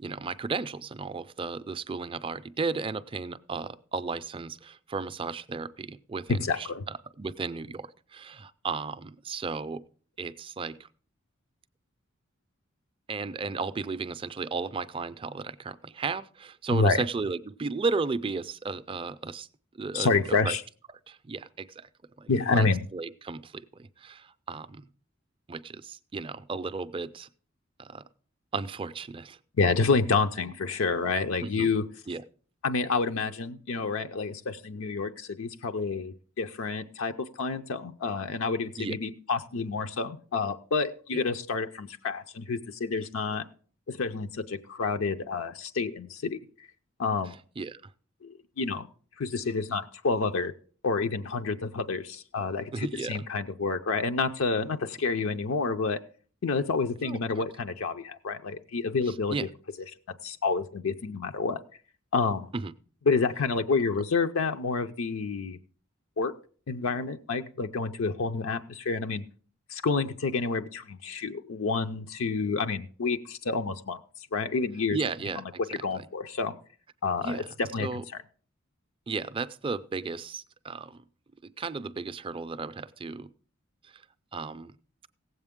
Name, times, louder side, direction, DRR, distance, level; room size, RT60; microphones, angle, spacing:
voice 1, 0.0-9.8 10.2-10.9 13.1-19.5 19.7-20.5 21.1-21.9 22.2-24.8 25.5-27.3 27.8-28.0 28.5-29.4 31.4-31.7 32.1-32.2 38.8-39.0 41.1-41.3 47.6-47.9 52.7-53.3 57.0-57.4 59.1-59.5 62.5-62.7 74.9-76.0 77.2-78.0 79.1-81.0 81.4-83.3 83.8-84.0 84.3-84.7, right 4 dB, 25° right, 13 dB, 0.4 m, -34 dB
voice 2, 6.3-6.8 16.7-17.0 19.9-20.6 22.3-22.8 29.6-31.9 32.6-43.4 43.9-46.4 47.0-47.3 48.2-48.9 49.2-50.5 50.8-56.0 56.4-59.5 60.2-61.6 62.1-62.5 63.1-65.6 66.2-66.3 66.7-69.2 69.7-75.0 75.7-76.5 77.0-77.9, left 4 dB, 80° left, 7 dB, 0.5 m, -29 dB
17.0 x 7.9 x 3.6 m, 0.43 s
head